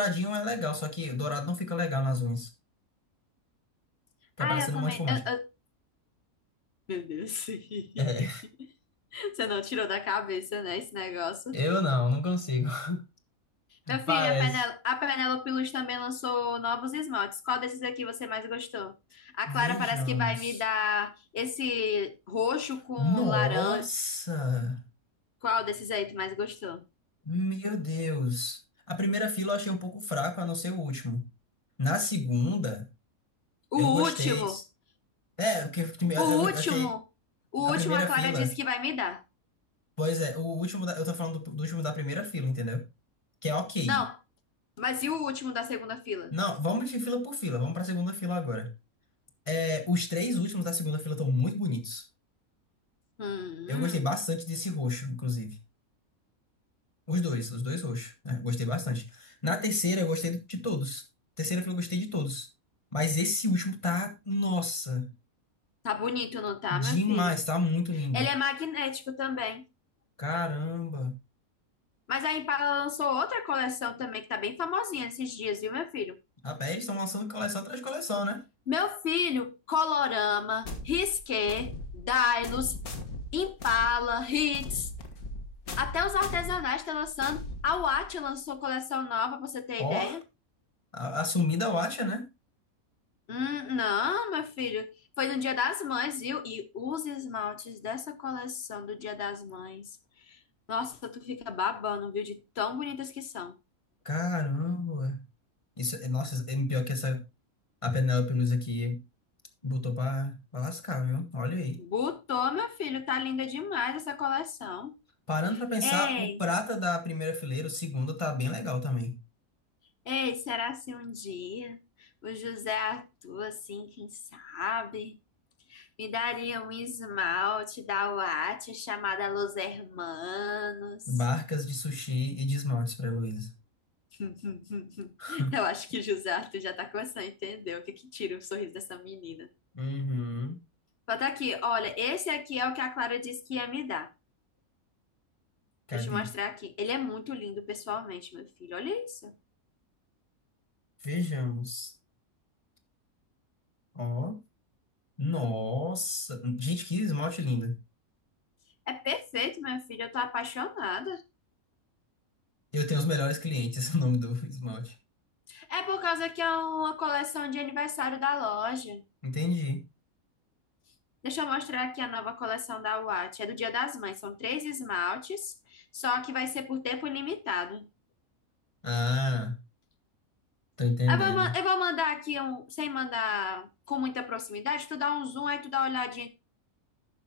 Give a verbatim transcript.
douradinho é legal, só que o dourado não fica legal nas unhas. Fica Ah, eu parecendo um monte de também. Eu, fumante. eu- Meu Deus. É, Você não tirou da cabeça, né, esse negócio? eu não, não consigo. Meu filho, a Parece. Penel a Penélope Luz também lançou novos esmaltes. Qual desses aqui você mais gostou? A Clara parece que vai me Vejamos. dar esse roxo com laranja. Nossa! Qual desses aí tu mais gostou? Meu Deus. A primeira fila eu achei um pouco fraco, a não ser o último. Na segunda, O eu gostei. último, É, porque o eu eu achei último, o a último a primeira Clara disse fila. que vai me dar. Pois é, o último da- eu tô falando do, do último da primeira fila, entendeu? Que é ok. Não, mas e o último da segunda fila? Não, vamos de fila por fila, vamos pra segunda fila agora. É, os três últimos da segunda fila estão muito bonitos. Eu gostei Hum, bastante desse roxo, inclusive. Os dois, os dois roxos, né? Gostei bastante. Na terceira, eu gostei de todos. Terceira fila, eu gostei de todos. Mas esse último tá, nossa, tá bonito, não tá, meu filho? demais, tá muito Ele lindo. é magnético também. Caramba. Mas a Impala lançou outra coleção também que tá bem famosinha esses dias, viu, meu filho? Rapaz, eles estão lançando coleção atrás de coleção, né? Meu filho, Colorama, Risqué, Dylos, Impala, Hits, até os artesanais estão lançando. A Watch lançou coleção nova, pra você ter Ó, ideia. a, a sumida Watcha, né? Hum, não, meu filho. Foi no Dia das Mães, viu? E os esmaltes dessa coleção do Dia das Mães. Nossa, tu fica babando, viu? De tão bonitas que são. Caramba. Isso, é- nossa, é pior que essa. A Penélope Luz aqui botou pra, pra lascar, viu? Olha aí. Botou, meu filho. Tá linda demais essa coleção. Parando pra pensar, o Ei, prata da primeira fileira, o segundo, tá bem legal também. ei, será se um dia o José Arthur, assim, quem sabe, me daria um esmalte da Watch chamada Los Hermanos? Barcas de sushi e de esmaltes pra Heloísa. Eu acho que o José Arthur já tá começando a entender o que que tira o sorriso dessa menina. Uhum. Bota aqui, olha, esse aqui é o que a Clara disse que ia me dar. Deixa eu Cadê? mostrar aqui. Ele é muito lindo pessoalmente, meu filho. Olha isso. Vejamos. Ó. Nossa. Gente, que esmalte lindo. É perfeito, meu filho. Eu tô apaixonada. Eu tenho os melhores clientes, o nome do esmalte. É por causa que é uma coleção de aniversário da loja. Entendi. Deixa eu mostrar aqui a nova coleção da Watch. É do Dia das Mães. São três esmaltes, só que vai ser por tempo limitado. Ah, tô Eu vou, ma- entendendo. eu vou mandar aqui, um, sem mandar com muita proximidade, tu dá um zoom, aí tu dá uma olhadinha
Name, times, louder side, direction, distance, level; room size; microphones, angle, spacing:
voice 1, 0.0-2.5 4.4-5.2 8.0-8.4 11.5-13.0 13.9-14.6 19.5-20.6 23.0-24.8 27.2-28.6 28.9-31.3 31.8-32.9 33.8-34.6 35.4-36.9 37.6-38.5 40.0-42.8 43.4-44.0 46.3-48.7 49.5-52.0 53.7-55.6 57.1-61.0 61.4-62.5 62.9-65.0 66.7-68.3 70.2-71.2 76.4-78.4 89.8-90.2 90.9-92.2 104.0-105.2 105.8-107.2 107.8-109.0 109.6-111.8 115.3-119.2 131.1-133.5 135.2-135.5 139.7-140.6 145.9-146.3 151.0-151.9 153.9-154.4 155.2-157.8 162.7-164.9 169.2-169.8 178.8-179.6 180.8-181.5, left 3 dB, 25° left, 1.4 m, -30 dB
voice 2, 4.4-5.5 6.9-8.3 9.1-11.6 13.9-23.8 25.4-26.8 33.7-34.6 36.2-37.0 37.5-39.2 43.9-44.2 44.8-46.3 53.2-54.1 65.8-67.4 68.1-69.6 72.1-76.2 78.7-82.8 83.3-84.9 85.8-90.2 93.3-100.0 100.3-100.4 100.7-103.5 111.8-115.0 115.8-116.4 120.1-125.2 125.7-131.0 134.2-139.5 141.1-144.1 145.9-149.3 158.9-161.2 165.5-169.0 171.2-177.9 181.1-186.3, left 7 dB, 50° left, 1.2 m, -31 dB
sound 1, 80.6-88.3, left 2 dB, 90° left, 2.1 m, -39 dB
12.0 x 8.9 x 2.9 m
omnidirectional pair, 1.5 m